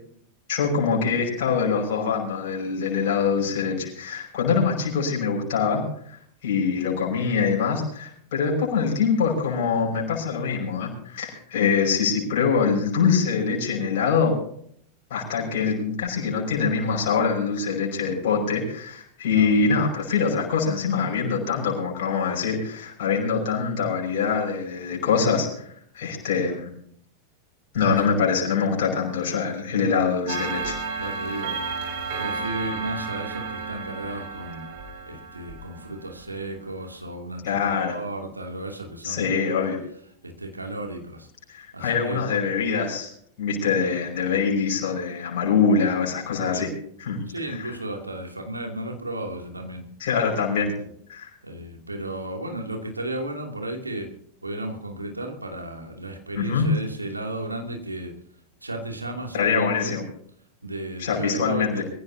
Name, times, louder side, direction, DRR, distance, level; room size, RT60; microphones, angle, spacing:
voice 1, 0.5-5.8 6.1-14.3 15.1-25.6 25.9-26.7 27.7-30.8 37.4-38.0 39.0-39.8 41.5-43.1 43.4-46.7 47.0-47.2 47.4-47.7 50.0-50.7 51.1-51.3 56.3-56.7 59.3-60.0 61.0-61.8, left 5 dB, 55° left, -2 dB, 5.8 m, -24 dB
voice 2, 19.3-19.8 28.1-28.4 29.7-30.1 31.0-31.5 32.2-34.7 35.1-39.7 40.2-41.3 41.7-42.2 46.5-46.8 47.3-49.9 50.8-50.9 51.4-54.1 54.4-58.1 58.6-60.0 60.6-61.9, right 1 dB, 80° right, 2 dB, 2.8 m, -34 dB
Clock, 30.3-36.3, right 5 dB, 50° right, 4.1 m, -32 dB
23.0 x 16.0 x 2.8 m, 0.64 s
figure-of-eight pair, 90°, 0 cm